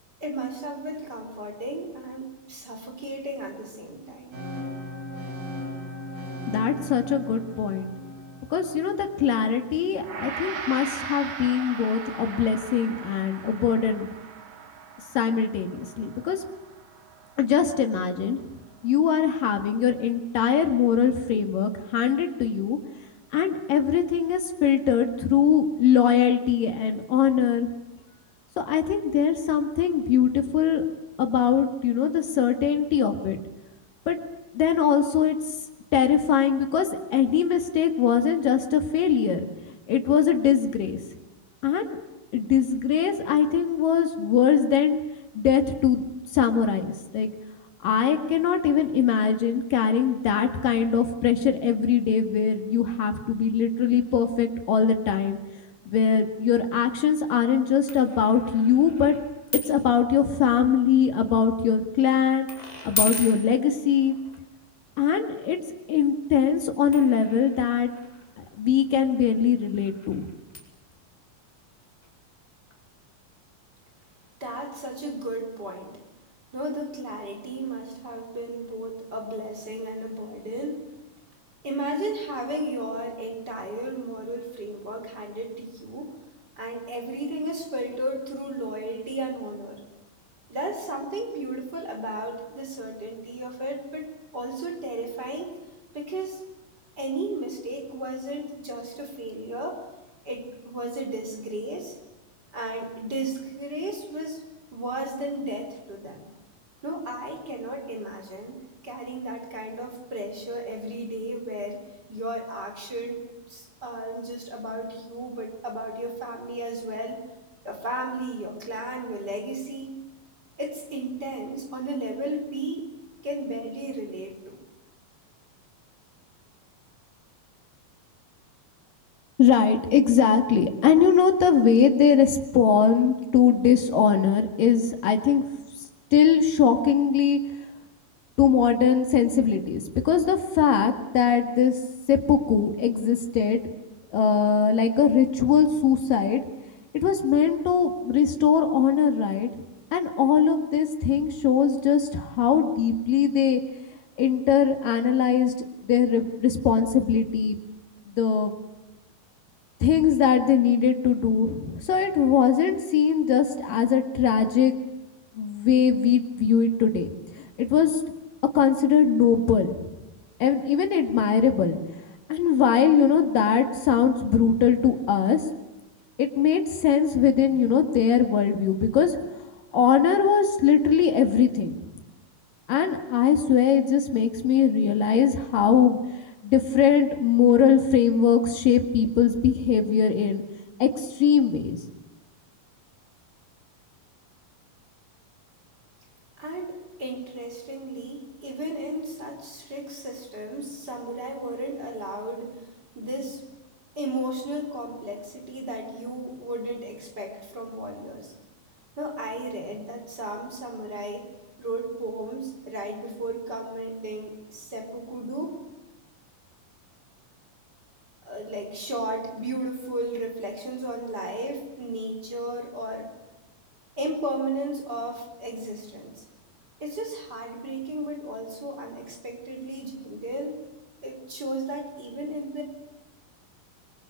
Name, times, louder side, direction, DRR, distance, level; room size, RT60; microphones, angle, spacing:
voice 1, 0.2-4.4 74.4-76.0 76.5-80.8 81.6-86.2 86.6-89.8 90.5-94.1 94.3-95.5 95.9-96.4 97.0-99.8 100.2-102.0 102.5-104.4 104.7-106.3 106.8-111.8 112.1-113.2 113.5-117.2 117.6-120.0 120.6-122.9 123.2-124.6 196.4-202.7 202.9-203.5 203.9-208.4 209.0-211.3 211.6-215.6 218.2-223.1 224.0-226.2 226.8-230.6 231.0-232.6, right 1 dB, 25° right, 4 dB, 5.1 m, -34 dB
sound 1, 4.3-10.3, left 1 dB, 85° right, 10.0 m, -38 dB
voice 2, 6.5-7.9 8.5-14.1 15.1-16.4 17.4-18.4 18.8-22.8 23.3-27.7 28.6-30.8 31.2-33.4 34.1-34.2 34.5-35.4 35.9-39.5 39.9-41.0 41.6-41.9 42.3-45.0 45.3-46.1 46.3-47.3 47.8-55.4 55.9-59.1 59.7-62.5 62.8-64.2 65.0-65.6 65.9-67.9 68.4-70.2 129.4-135.4 136.1-137.4 138.4-141.8 142.1-143.6 144.1-146.4 146.9-149.5 149.9-153.6 154.2-155.5 155.8-157.6 158.1-158.5 159.8-164.7 165.3-167.1 167.4-168.0 168.5-169.8 170.4-171.8 172.3-175.4 176.2-179.2 179.7-181.8 182.7-186.0 186.4-190.4 190.8-191.8, left 8 dB, 70° left, 7 dB, 3.4 m, -21 dB
Gong, 10.0-19.4, right 7 dB, 55° right, 1.5 m, -39 dB
sound 2, 56.4-56.5 56.7-56.8 57.9-59.9 60.2-60.7 61.3-61.6 62.5-64.4 65.4-65.6 66.9-72.5 72.7-72.8 73.1-73.2, left 2 dB, 10° left, 5.1 m, -35 dB
26.0 x 25.0 x 8.1 m, 1.1 s
omnidirectional pair, 4.1 m